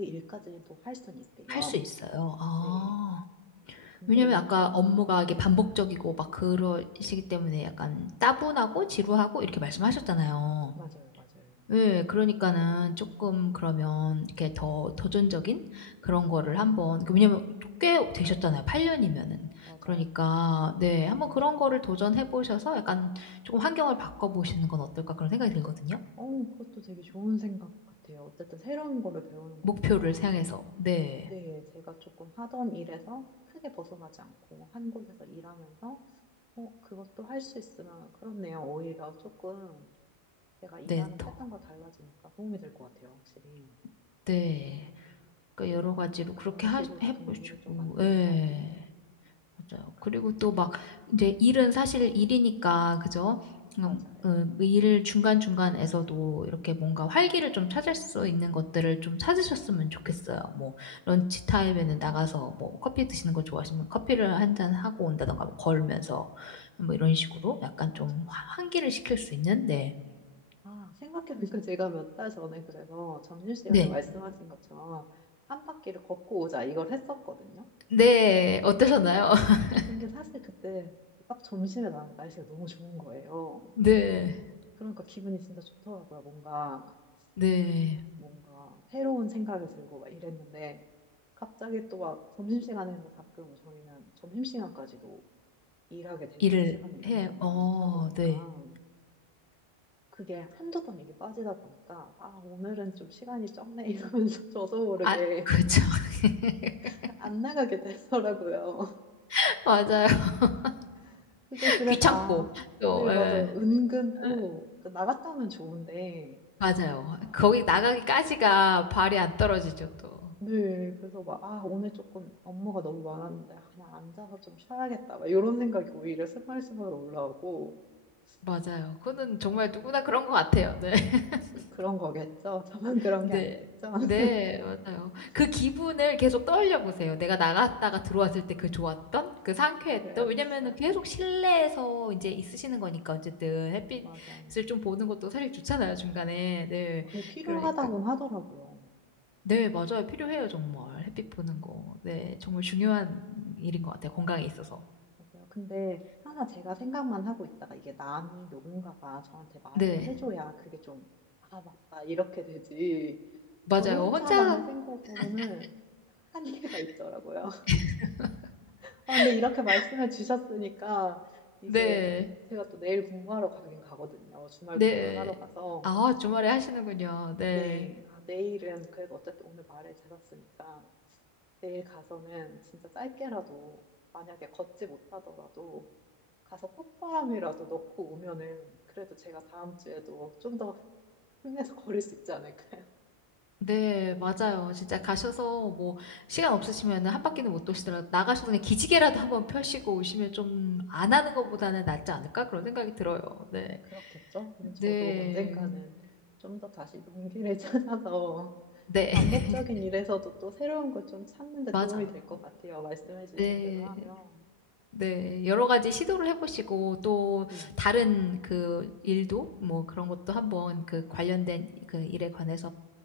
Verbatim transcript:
일까지는 또 할 수는 할 수 있대요. 있어요. 네. 아. 왜냐면 근데 아까 업무가 이게 반복적이고 막 그러시기 때문에 약간 따분하고 지루하고 이렇게 말씀하셨잖아요. 맞아요, 맞아요. 예. 그러니까는 쪼끔 그러면 이렇게 더 도전적인 그런 거를 한번 그 왜냐면 꽤 되셨잖아요, 팔 년이면은. 맞아요. 그러니까 네 한번 그런 거를 도전해 보셔서 약간 쪼금 '환경을 바꿔 보시는 건 어떨까?' 그런 생각이 들거든요. 어 그것도 되게 좋은 생각 같아요. 어쨌든 새로운 거를 배우는 목표를 거니까. 향해서. 네. 네. 제가 쪼끔 하던 일에서 크게 벗어나지 않고 한 곳에서 일하면서 어 그것도 할 수 있으면 그렇네요. 오히려 쪼끔 제가 네. 일하는 더 패턴과 달라지니까 도움이 될 것 같아요, 확실히. 네. 그러니까 여러 가지로 그렇게 하 동기부여 해 동기를 좀 보시고 만들고. 예. 맞아요. 그리고 또 막 인제 일은 사실 일이니까 그죠? 음 맞아요. 어 일 중간중간에서도 이렇게 뭔가 활기를 좀 찾을 수 있는 것들을 좀 찾으셨으면 좋겠어요. 뭐 런치 타임에는 나가서 뭐 커피 드시는 거 좋아하시면 커피를 한 잔 하고 온다든가 뭐 걸으면서 뭐 이런 식으로 약간 좀 맞아요. 화 환기를 시킬 수 있는 네. 아 생각해 보니까 제가 몇 달 전에 그래서 점심시간에 네. 말씀하신 것처럼 "한 바퀴를 걷고 오자." 이걸 했었거든요. 네. 어떠셨나요? 근데 사실 그때 딱 점심에 나왔는데 날씨가 너무 좋은 거예요. 네. 그러니까 기분이 진짜 좋더라고요. 뭔가 네. 뭔가 새로운 생각이 들고 막 이랬는데 갑자기 또 막 점심시간에는 가끔 저희는 점심시간까지도 일하게 되는 일을 시간이 있는 해 거예요. 그러다 어 네. 보니까 그게 한두 번 이게 빠지다 보니까 '아 오늘은 좀 시간이 적네.' 이러면서 저도 아 모르게 그렇죠. 안 나가게 되더라고요. 맞아요. 그게 그래서 귀찮고 아 또 네 맞아요. 예. 은근 예. 또 그 나갔다 오면 좋은데 맞아요. 거기 나가기까지가 발이 안 떨어지죠 또. 네. 그래서 막 '아 오늘 쪼끔 업무가 너무 많았는데 그냥 앉아서 좀 쉬어야겠다.' 막 요런 생각이 오히려 스멀스멀 올라오고 맞아요. 그거는 정말 누구나 그런 것 같아요. 네. 그 그런 거겠죠? 저만 그런 게 네. 아니겠죠? 네. 맞아요. 그 기분을 계속 떠올려 보세요. 내가 나갔다가 들어왔을 때 그 좋았던 그 상쾌했던 왜냐면은 그래야겠어요. 계속 실내에서 인제 있으시는 거니까 어쨌든 맞아요. 햇빛을 좀 보는 것도 사실 좋잖아요, 중간에. 네. 그게 그러니까 필요하다고는 하더라고요. 네. 맞아요. 필요해요, 정말 햇빛 보는 거. 네. 정말 중요한 일인 것 같아요, 건강에 있어서. 맞아요. 근데 항상 제가 생각만 하고 있다가 이게 남이 누군가가 저한테 말을 해 네. 줘야 그게 좀 '아 맞다.' 이렇게 되지 저 맞아요. 혼자만의 혼자 생각으로는 한계가 있더라고요. 아 근데 이렇게 말씀해 주셨으니까 이제 네. 제가 또 내일 근무하러 가긴 가거든요, 주말 근무를 하러 네. 가서. 아 주말에 하시는군요. 네. 네. 아 내일은 그래도 어쨌든 오늘 말을 들었으니까 내일 가서는 진짜 짧게라도 만약에 걷지 못하더라도 가서 콧바람이라도 넣고 오면은 그래도 제가 다음 주에도 좀 더 힘내서 걸을 수 있지 않을까요? 네. 맞아요. 진짜 가셔서 뭐 시간 없으시면은 한 바퀴는 못 도시더라도 나가셔서 그냥 기지개라도 한번 펴시고 오시면 좀 '안 하는 것보다는 낫지 않을까?' 그런 생각이 들어요. 네. 그렇겠죠? 그럼 저도 네. 언젠가는 좀 더 다시 용기를 찾아서 네. 반복적인 일에서도 또 새로운 걸 좀 찾는 데 도움이 맞아요. 될 것 같아요, 말씀해 주신 대로 네. 하면. 네. 여러 가지 시도를 해 보시고 또 네. 다른 그 일도 뭐 그런 것도 한번 그 관련된 그 일에 관해서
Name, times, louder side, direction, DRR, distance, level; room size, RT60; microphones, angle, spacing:
voice 1, 0.0-1.8 2.6-2.9 4.0-4.4 5.3-5.4 10.8-11.6 19.7-20.0 20.4-20.8 26.2-26.5 26.8-27.7 28.1-30.3 31.3-33.2 33.5-36.0 36.6-39.1 39.4-39.9 40.6-43.2 43.4-43.7 45.9-46.0 46.5-48.4 53.9-54.1 67.9-68.0 70.6-75.0 75.5-77.7 79.9-80.9 81.4-83.7 84.8-86.9 88.2-90.8 91.4-93.1 93.4-95.2 95.9-96.6 96.9-97.7 97.9-98.7 100.1-105.4 106.8-109.0 111.5-112.5 112.9-116.4 117.2-117.4 120.4-127.7 131.7-133.5 133.8-134.3 135.3-135.4 140.0-140.3 140.6-140.8 144.0-144.6 147.1-148.9 151.4-151.9 155.3-156.0 156.2-161.0 161.5-163.2 163.8-165.7 166.3-167.7 168.8-171.2 171.6-172.0 172.5-175.9 176.5-176.6 177.5-180.8 181.6-182.6 183.0-183.8 184.1-185.8 186.5-186.6 187.0-190.8 191.4-192.8 193.7-193.8 203.9-205.9 206.4-208.5 208.8-208.9 209.1-214.4 217.5-217.8, left 1 dB, 10° right, 4 dB, 0.3 m, -36 dB
voice 2, 1.5-3.2 3.7-10.7 11.7-17.4 17.8-24.9 25.2-26.0 29.6-31.3 40.9-41.4 44.3-45.1 45.6-48.8 49.7-53.4 53.7-69.9 73.7-73.9 77.9-80.0 83.8-84.4 87.4-88.0 96.4-96.8 97.0-98.4 105.0-105.2 105.5-106.7 109.3-110.7 111.6-112.4 112.8-113.5 114.2-114.3 116.6-120.3 128.4-131.5 133.3-133.5 134.0-147.7 149.4-151.1 151.4-154.7 159.7-160.1 163.7-164.6 165.1-165.5 166.7-166.8 167.7-168.3 169.1-169.3 169.7-169.8 171.7-172.2 174.8-175.3 175.8-177.9 193.6-203.2 203.5-204.2 204.8-205.7 208.9-209.4 211.7-212.1 213.4-214.1 214.9-222.7, left 6 dB, 55° left, 9 dB, 0.5 m, -27 dB
26.0 x 9.3 x 3.3 m, 1.5 s
omnidirectional pair, 1.1 m